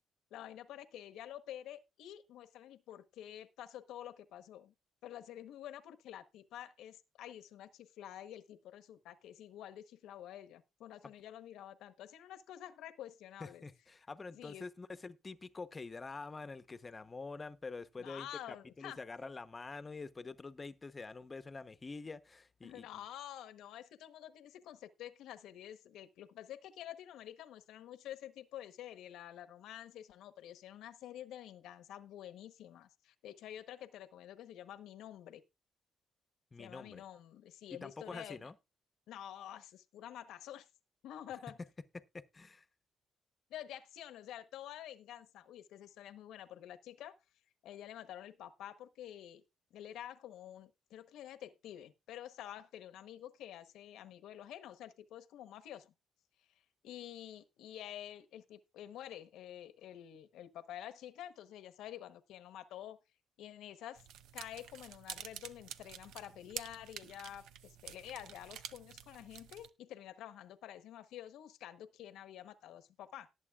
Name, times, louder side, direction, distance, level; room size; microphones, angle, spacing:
voice 1, 0.3-4.7 5.0-13.6 14.3-14.7 18.0-19.0 22.6-35.4 36.6-38.5 39.1-40.7 41.0-41.6 43.5-47.2 47.6-49.4 49.7-55.9 56.8-63.0 63.4-64.1 64.3-73.3, left 11 dB, 85° left, 1.0 m, -49 dB
voice 2, 13.4-22.9 36.5-37.0 37.7-38.5 41.9-42.6, left 3 dB, 30° left, 0.9 m, -46 dB
sound 1, 63.9-69.7, right 10 dB, 90° right, 0.7 m, -49 dB
18.5 x 8.0 x 2.4 m
cardioid pair, 90°, 0 cm